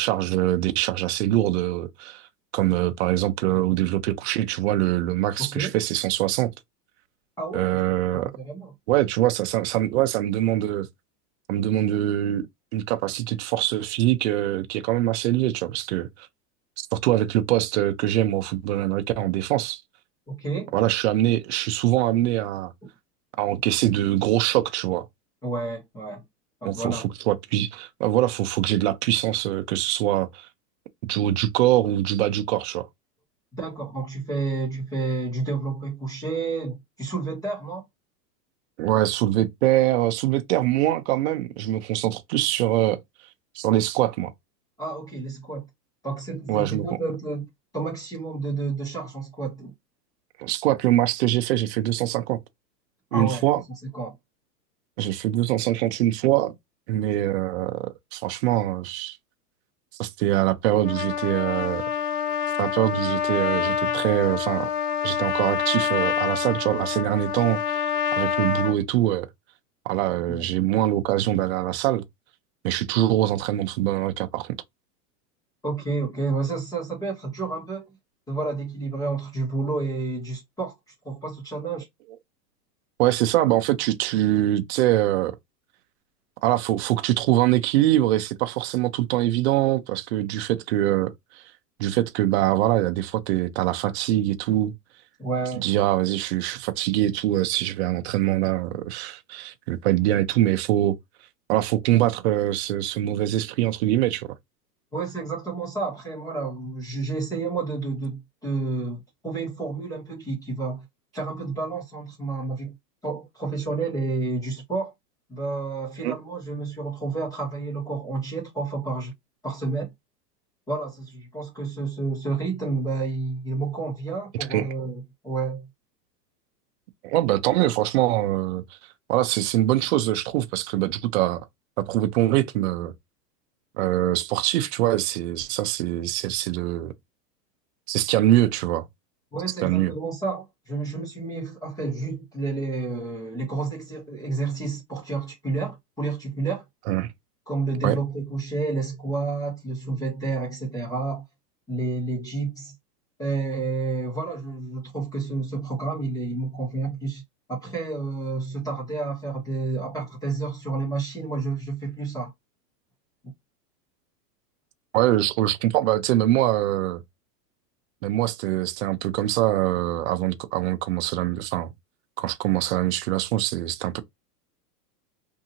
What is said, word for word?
charges, heu, des charges assez lourdes, heu, comme, heu, par exemple, heu, au développé couché, tu vois, le le max que je OK. fais, c'est cent soixante. Ah ouais, Heu, carrément. ouais, tu vois, ça ça ça me ouais, ça me demande, heu, ça me demande, heu, une capacité de force physique, heu, qui est quand même assez élevée, tu vois? Parce que surtout avec le poste, heu, que j'ai moi au football américain en défense, OK. voilà, je suis amené je suis souvent amené à à encaisser de gros chocs, tu vois? Ouais, ouais. Donc Donc faut faut voilà. que je sois pui bah, voilà, faut faut que j'ai de la puissance, heu, que ce soit du haut du corps ou du bas du corps, tu vois? D'accord, donc tu fais tu fais du développé couché, du soulevé de terre, non? Ouais, soulevé de terre, heu, soulevé de terre moins quand même, je me concentre plus sur, heu, sur les squats moi. Ah OK, les squats. Donc c'est Ouais, je c'était me quoi con te te ton maximum de de de charge en squat? squat, le max que j'ai fait, j'ai fait deux cent cinquante. Ah Une ouais, fois, deux cent cinquante. j'ai fait deux cent cinquante une fois, mais heu, franchement, heu, ça c'était à la période où j'étais, heu, c'était la période où j'étais, heu, j'étais très, heu, enfin, j'étais encore actif, heu, à la salle, tu vois? Là, ces derniers temps, avec le boulot et tout, heu, voilà, heu, Ouais. j'ai moins l'occasion d'aller à la salle, mais je suis toujours aux entraînements de football américain par contre. OK, OK, ouais, ça ça ça peut être dur un peu, voilà, d'équilibrer entre du boulot et du sport. Tu trouves pas ce challenge? Ouais, c'est ça, bah, en fait, tu tu tu sais, heu, voilà, faut faut que tu trouves un équilibre et c'est pas forcément tout le temps évident parce que du fait que, heu, du fait que, bah, voilà, il y a des fois, tu es la fatigue et tout. Tu te Ouais, dis: «Ah vas-y, je suis je suis fatigué et tout, heu, si je vais à l'entraînement là, heu, je vais pas être bien et tout», mais il faut voilà, faut combattre, heu, ce ce «mauvais esprit» entre guillemets, tu vois? ouais, c'est exactement ça. Après, voilà, j'ai j'ai essayé moi de de de de trouver une formule un peu qui qui va faire un peu de balance entre ma ma vie pro professionnelle et du sport. Bah, Mmh. finalement, je me suis retrouvé à travailler le corps entier trois fois par j par semaine. Voilà, c'est je pense que ce ce ce rythme, bah, il il me convient Et tu pour, con heu ouais, ouais, bah, tant mieux franchement, heu, voilà, c'est c'est une bonne chose, je trouve parce que, bah, du coup, tu as trouvé ton rythme, heu heu, sportif, tu vois? Et c'est ça, c'est c'est c'est le c'est ce qu'il y a de mieux, tu vois? C'est ouais, ce c'est qu'il y a de mieux. exactement ça. Je je me suis mis à faire juste les les, heu, les gros exer exercices polyarticulaires polyarticulaires. Mmh. Comme le Ouais. développé couché, les squats, le soulevé de terre, et cetera, les les dips. Et voilà, je je trouve que ce ce programme, il est il me convient plus. Après, heu, se tarder à faire des à perdre des heures sur les machines, moi, je je fais plus ça. Ouais, je je comprends, bah, tu sais, même moi, heu, même moi, c'était c'était un peu comme ça, heu, avant de co avant de commencer la mu enfin, quand je commençais la musculation, c'est c'était un peu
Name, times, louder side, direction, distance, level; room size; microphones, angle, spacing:
voice 1, 0.0-2.2 2.5-6.5 7.5-8.3 8.9-10.9 11.5-12.4 12.7-16.3 16.9-19.8 20.7-22.7 23.4-25.1 26.6-30.5 31.0-32.9 38.8-43.0 43.5-44.3 46.5-46.9 50.4-52.4 53.1-53.6 55.0-56.5 56.9-59.2 60.0-61.8 62.6-64.7 65.0-69.3 69.9-72.0 72.6-74.6 83.0-85.4 86.4-91.4 91.8-94.7 95.6-101.0 101.5-104.3 116.0-116.1 124.5-124.7 127.0-128.6 129.1-131.4 131.8-132.9 133.8-136.9 137.9-138.9 139.6-139.9 146.9-147.1 147.8-148.0 164.9-167.0 168.0-171.7 172.2-174.0, right 14 dB, 45° right, 0.5 m, -23 dB
voice 2, 5.4-5.7 7.4-7.8 8.1-8.7 20.3-20.7 25.4-26.2 26.6-27.1 33.5-37.8 44.8-45.7 46.0-47.5 47.7-49.7 53.1-53.5 53.9-54.1 70.3-70.5 75.6-77.9 78.3-80.7 81.0-81.9 95.2-95.7 104.9-110.8 111.1-112.7 113.0-114.9 115.3-119.1 119.4-119.9 120.7-125.7 139.3-146.6 147.5-151.2 151.7-152.7 153.2-157.2 157.5-162.3 163.2-163.3, right 3 dB, 10° left, 0.5 m, -30 dB
Trumpet, 60.7-68.7, left 9 dB, 65° left, 0.8 m, -27 dB
2.7 x 2.6 x 2.7 m
hypercardioid pair, 145°, 49 cm